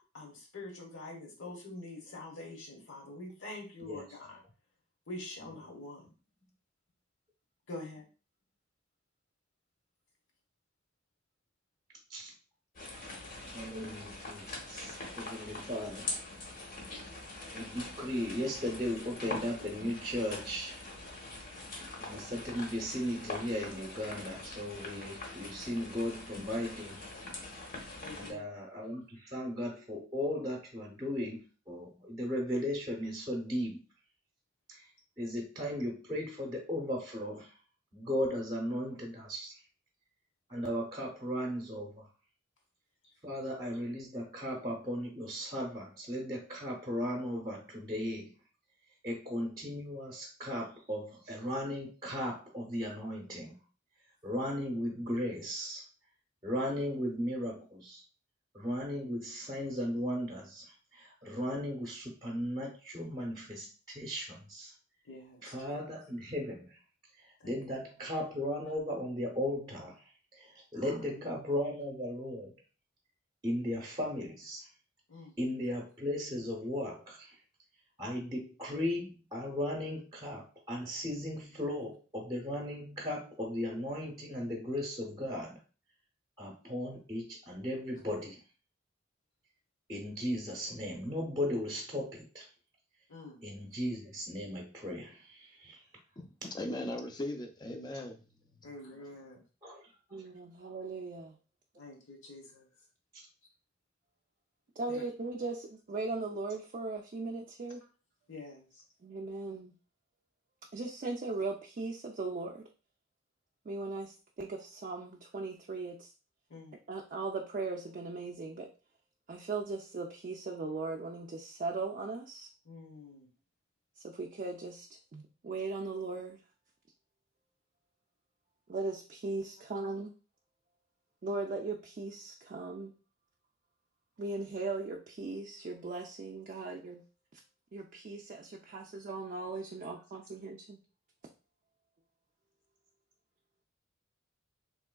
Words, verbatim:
um, spiritual guidance, those who need salvation, Father. We thank you, yes. Lord God. We shall not want. Go ahead. We decree, yesterday we opened up a new church in a certain vicinity here in Uganda. So we, we've seen God providing. And uh, I want to thank God for all that you are doing. For the revelation is so deep. There's a time you prayed for the overflow. God has anointed us, and our cup runs over. Father, I release the cup upon your servants. Let the cup run over today. A continuous cup of, a running cup of the anointing. Running with grace. Running with miracles. Running with signs and wonders. Running with supernatural manifestations. Yes. Father in heaven, let that cup run over on the altar. Let the cup run over, Lord, in their families, mm. in their places of work. I decree a running cup, unceasing flow of the running cup of the anointing and the grace of God upon each and everybody. In Jesus' name. Nobody will stop it. Mm. In Jesus' name I pray. Amen. I receive it. Amen. Amen. Amen. Hallelujah. Thank you, Jesus. Dalia, can we just wait on the Lord for a few minutes here? Yes. Amen. I just sense a real peace of the Lord. I mean, when I think of Psalm twenty-three, it's mm. all the prayers have been amazing, but I feel just the peace of the Lord wanting to settle on us. Mm. So if we could just wait on the Lord. Let his peace come. Lord, let your peace come. We inhale your peace, your blessing, God, your, your peace that surpasses all knowledge and all comprehension.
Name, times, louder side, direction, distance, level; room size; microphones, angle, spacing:
voice 1, 0.1-4.4 5.1-6.1 7.7-8.0 27.9-28.5 65.0-65.7 67.4-67.5 70.7-71.1 75.1-75.3 93.1-93.4 98.6-99.4 101.8-102.7 104.9-105.0 108.3-108.8 116.5-116.8 122.6-123.3, left 2 dB, 85° left, 1.1 m, -46 dB
sound 1, 12.7-28.3, left 2 dB, 45° left, 0.9 m, -43 dB
voice 2, 13.5-16.3 17.5-20.9 22.0-27.0 28.1-33.8 34.7-34.9 35.2-37.5 37.9-39.5 40.5-42.1 43.2-48.3 49.0-53.6 54.2-55.8 56.4-58.0 58.5-64.7 65.4-66.8 67.2-72.5 73.4-74.7 75.4-77.3 78.0-85.6 86.4-88.4 89.9-92.5 93.4-95.8 99.6-99.7, equal, 20° right, 0.7 m, -36 dB
voice 3, 96.2-98.2, left 1 dB, 20° left, 0.4 m, -38 dB
voice 4, 100.1-101.4 104.8-107.8 109.0-109.7 110.7-112.6 113.7-116.1 116.9-118.7 119.3-122.5 124.0-124.9 125.1-126.4 128.7-130.1 131.2-132.9 134.2-137.0 137.3-137.4 137.7-140.8, right 3 dB, 40° right, 0.4 m, -38 dB
3.5 x 3.0 x 2.2 m
head